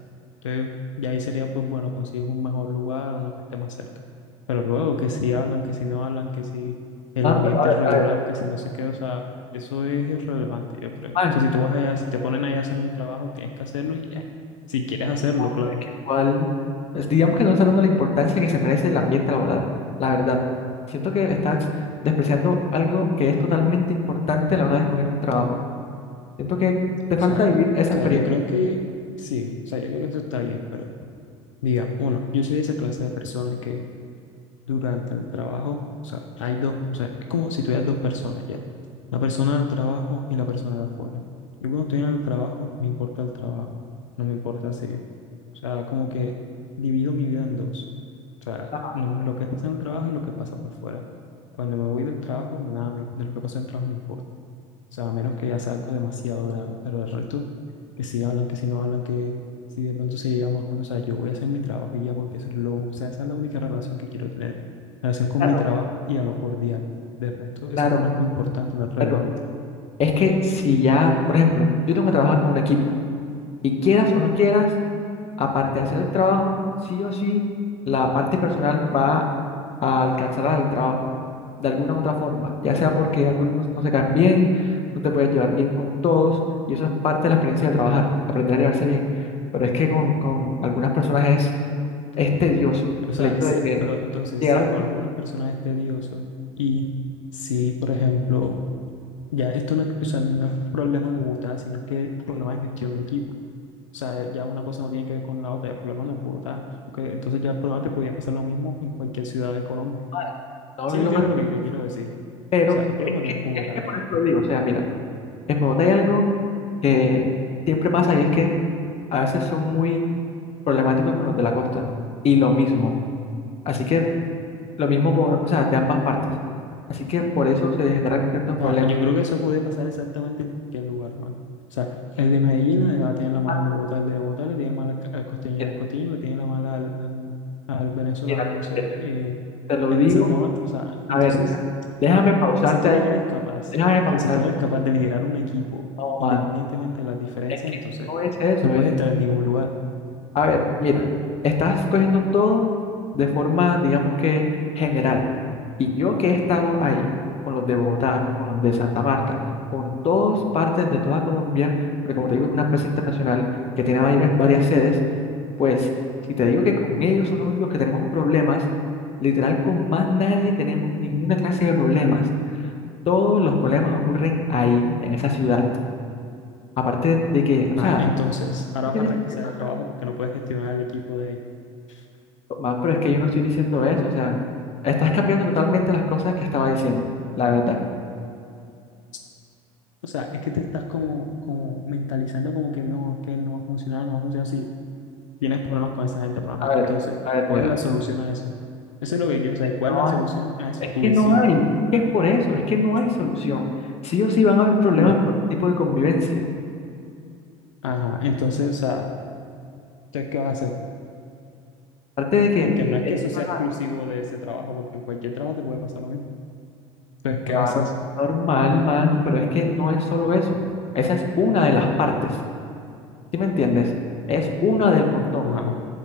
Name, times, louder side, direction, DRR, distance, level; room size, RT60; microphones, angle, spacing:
voice 1, 0.4-3.9 4.5-6.8 7.2-9.2 9.5-14.2 14.7-15.8 27.3-27.4 27.9-28.8 29.2-30.9 31.6-33.8 34.7-38.6 39.1-41.2 41.6-43.7 44.2-45.0 45.6-46.3 46.8-47.8 48.5-51.0 51.6-54.2 54.9-57.5 58.0-59.3 59.8-64.6 65.0-66.8 67.2-69.3 93.1-96.3 96.6-96.9 97.3-98.6 99.3-103.3 103.9-106.6 107.0-110.1 110.9-112.1 112.7-114.0 128.6-131.4 131.7-137.4 137.7-139.4 139.9-141.5 142.0-142.2 142.6-143.7 144.1-145.9 146.2-148.1 148.6-149.7 177.8-181.4 181.9-182.0 190.0-194.7 195.4-197.1 197.5-198.5 199.0-201.4 204.9-205.2 207.8-209.1 210.1-210.8 212.6-216.3 217.2-217.9 225.4-225.8, left 5 dB, 90° left, 4 dB, 0.4 m, -26 dB
voice 2, 7.2-8.0 11.1-11.4 15.4-15.5 16.1-16.5 16.9-19.6 20.0-20.4 20.9-21.7 22.0-25.6 26.4-26.7 27.1-28.2 48.8-48.9 67.7-68.0 69.1-69.2 70.0-72.9 73.6-74.7 75.4-76.6 76.8-77.4 77.9-79.3 79.8-81.1 81.6-84.8 85.0-86.4 86.7-88.0 88.3-89.3 89.5-91.5 92.1-92.9 93.2-93.8 94.4-94.8 110.1-110.3 110.8-111.1 112.5-112.8 113.0-113.3 113.9-114.8 115.5-116.3 116.8-117.3 117.7-118.5 119.1-120.0 120.7-121.8 122.2-122.9 123.6-124.0 124.8-126.4 126.9-128.9 139.7-140.3 141.1-141.4 142.0-143.1 143.7-144.4 146.0-146.5 148.1-148.8 150.3-151.0 151.4-152.6 153.1-154.4 154.7-155.3 155.8-157.1 157.4-159.4 159.7-161.7 162.0-163.4 163.8-165.0 165.6-165.9 166.4-168.6 169.2-172.3 173.1-175.6 176.8-178.0 178.9-179.1 182.6-184.4 184.8-187.1 187.3-187.8 196.6-196.8 197.3-197.7 199.9-200.2 200.8-201.6 201.9-203.7 204.0-205.1 205.6-206.4 212.3-212.7 213.5-213.6 217.5-217.7 218.2-220.6 220.9-222.4 223.3-223.9 224.3-225.5, left 4 dB, 40° left, 3 dB, 1.1 m, -20 dB
7.5 x 4.2 x 6.7 m, 2.4 s
hypercardioid pair, 70°, 16 cm